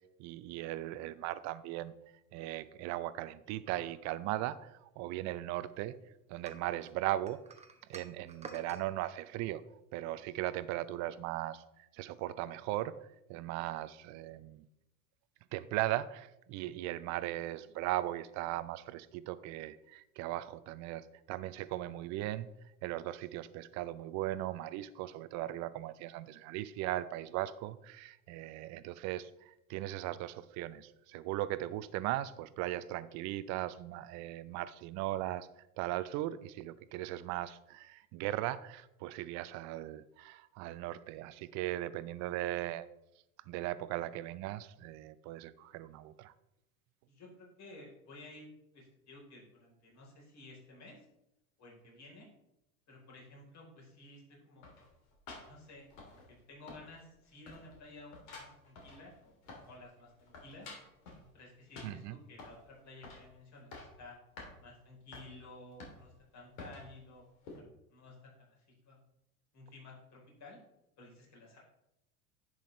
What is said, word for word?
y, y el, el mar también, eh, el agua calentita y calmada, o bien el norte, donde el mar es bravo. En, en verano no hace frío, pero sí que la temperatura es más, se soporta mejor, es más eh, templada, y, y el mar es bravo y está más fresquito que, que abajo. También, es- también se come muy bien, en los dos sitios pescado muy bueno, marisco, sobre todo arriba, como decías antes, Galicia, el País Vasco. Eh, entonces tienes esas dos opciones. Según lo que te guste más, pues playas tranquilitas, ma- eh, mar sin olas, tal al sur, y si lo que quieres es más guerra, pues irías al, al norte. Así que dependiendo de, de la época en la que vengas, eh, puedes escoger una u otra. Pues yo creo que voy a ir, este, te digo que durante, no sé si este mes o el que viene, pero por ejemplo, pues sí estoy como, no sé, como que tengo ganas, sí, de una playa un poco más tranquila, como con olas más tranquilas, pero es que si dices Ujú. tú que la otra playa que me mencionas está más tranquilo, no está tan cálido, bueno, no está tan así con un clima tropical, pero dices que la Zarca.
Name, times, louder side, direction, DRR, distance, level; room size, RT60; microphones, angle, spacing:
voice 1, 0.2-1.9 2.3-6.0 6.3-7.4 7.9-9.6 9.9-11.6 11.9-12.9 13.3-14.7 15.5-22.5 22.8-35.5 35.8-42.9 43.5-46.3 61.8-62.2, right 15 dB, 40° right, 16 dB, 0.6 m, -38 dB
Tea cup set down, 6.4-8.8, right 4 dB, 15° right, 1.0 m, -50 dB
voice 2, 47.1-51.1 51.6-52.3 52.9-54.8 55.5-59.3 59.6-60.7 61.3-63.7 64.0-64.2 64.6-68.3 68.9-69.0 69.5-70.6 71.0-71.6, left 2 dB, 40° left, -2 dB, 3.7 m, -54 dB
sound 1, 54.6-56.4 56.7-57.2 57.4-59.8 60.1-61.3 61.7-62.6 63.0-63.3 63.5-64.0 64.4-64.5 65.1-65.3 65.8-66.2 66.6-66.9 67.4-67.6, left 3 dB, 60° left, 3.0 m, -50 dB
10.5 x 7.8 x 3.2 m, 0.86 s
figure-of-eight pair, 80°, 44 cm